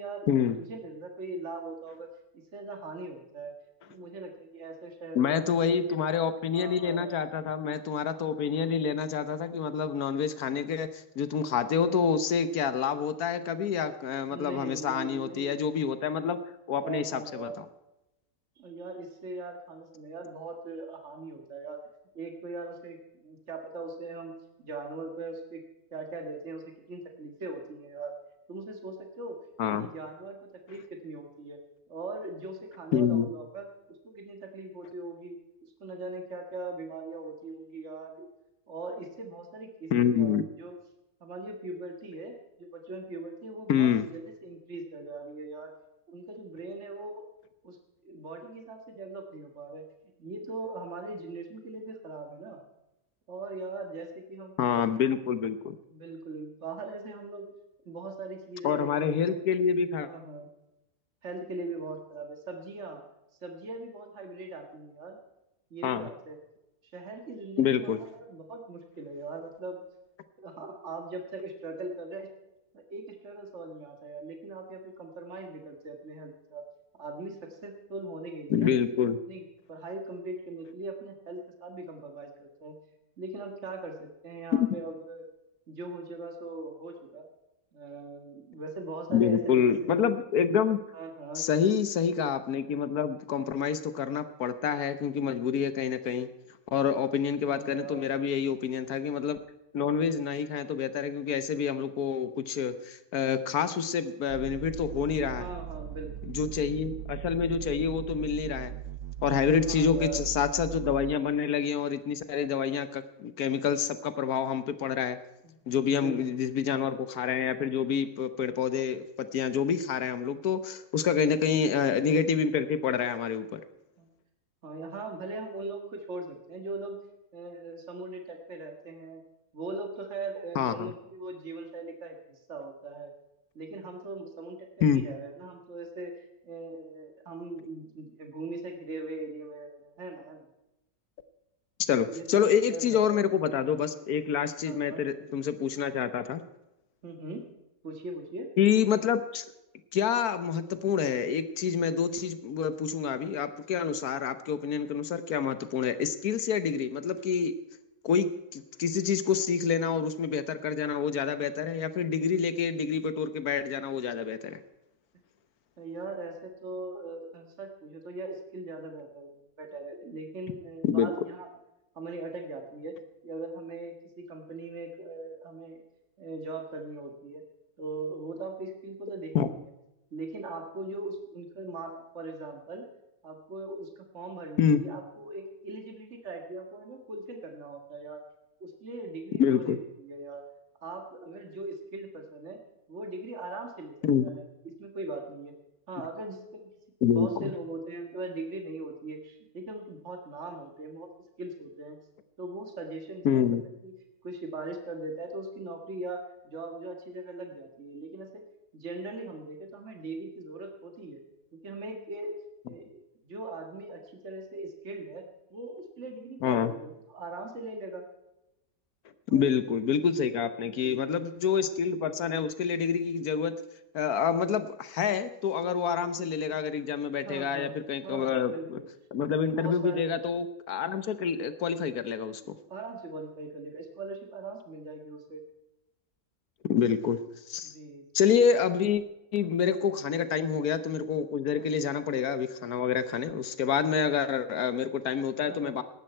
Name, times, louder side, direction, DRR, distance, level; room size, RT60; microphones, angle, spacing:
voice 1, 0.6-2.1 2.3-3.6 3.9-5.9 6.5-7.2 14.1-15.6 16.7-17.6 18.6-21.8 22.1-24.3 24.6-25.6 25.9-28.2 28.5-29.4 29.7-31.6 31.9-33.7 34.0-38.3 38.7-40.7 41.2-45.7 46.1-47.2 47.6-47.8 48.0-49.8 50.2-52.6 53.3-54.5 55.9-57.5 57.9-59.4 60.0-60.5 61.2-63.0 63.4-65.2 65.7-66.4 66.8-69.8 70.4-72.3 72.7-76.7 76.9-78.7 79.3-82.8 83.2-85.3 85.7-87.3 87.7-90.0 90.9-91.5 97.5-98.0 105.3-106.7 109.4-110.2 115.4-115.6 115.9-116.4 121.1-121.4 124.0-124.1 124.6-127.0 127.3-129.2 129.5-133.1 133.6-140.5 142.1-143.2 143.6-143.9 144.6-145.0 147.0-147.5 147.8-148.5 165.8-171.5 172.0-172.9 173.2-175.8 176.2-177.4 177.8-179.6 180.1-182.9 183.2-188.2 188.6-190.4 190.8-192.6 192.9-194.0 194.2-194.4 194.8-195.5 195.9-196.7 197.1-201.1 201.4-202.0 202.4-203.6 203.8-203.9 204.2-208.4 208.7-211.2 211.5-212.3 212.6-215.2 215.5-218.1 219.3-219.4 220.6-221.3 226.5-226.6 227.2-227.8 228.0-228.9 229.5-230.1 232.4-235.4 237.6-238.1 239.7-240.0 241.6-241.7 245.5-245.8, right 2 dB, 55° right, 4 dB, 2.1 m, -40 dB
voice 2, 5.1-10.9 11.2-16.4 16.7-17.6 29.6-29.9 32.9-33.3 39.9-40.4 43.7-44.1 54.6-55.8 58.6-60.1 65.8-66.1 67.6-68.0 78.5-79.2 84.5-84.7 89.1-90.8 91.3-96.3 96.7-99.4 99.7-105.5 106.3-108.7 109.2-115.2 115.7-123.6 130.5-130.9 134.8-135.0 141.8-146.4 148.6-149.5 149.9-157.5 158.0-164.6 170.8-171.1 179.3-179.5 184.6-184.8 189.4-189.8 194.0-194.3 197.0-197.5 203.2-203.6 216.4-216.7 219.3-223.5 223.9-228.8 229.1-232.6 236.7-237.2 237.5-237.7 238.1-239.0 239.3-245.8, left 7 dB, 90° left, 12 dB, 1.4 m, -27 dB
sound 1, 104.3-111.1, right 12 dB, 90° right, 1.2 m, -39 dB
18.0 x 13.0 x 4.4 m, 0.91 s
omnidirectional pair, 1.5 m